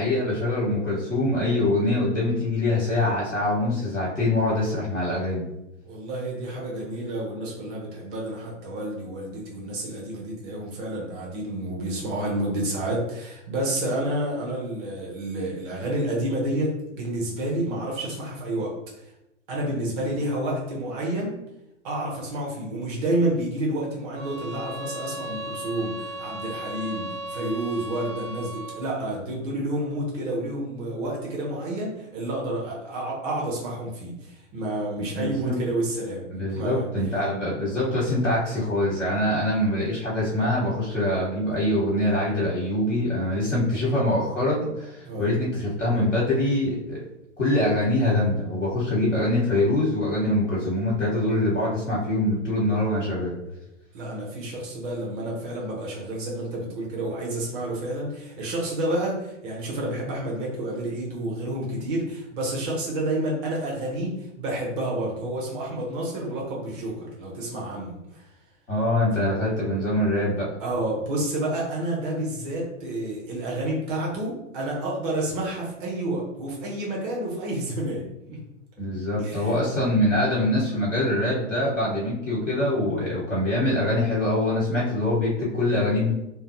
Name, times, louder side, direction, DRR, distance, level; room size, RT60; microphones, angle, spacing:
voice 1, 0.0-5.5 35.0-35.6 36.3-47.0 47.4-53.4 68.7-70.5 78.8-86.1, left 1 dB, 85° left, -7 dB, 1.0 m, -24 dB
voice 2, 5.8-19.1 19.5-21.4 21.8-36.9 45.0-45.3 53.9-68.3 70.6-78.4 79.2-79.5, right 1 dB, 40° right, -3 dB, 1.1 m, -29 dB
sound 1, 24.1-28.9, right 1 dB, 15° right, 0.3 m, -36 dB
2.7 x 2.3 x 2.5 m, 0.88 s
figure-of-eight pair, 110°, 37 cm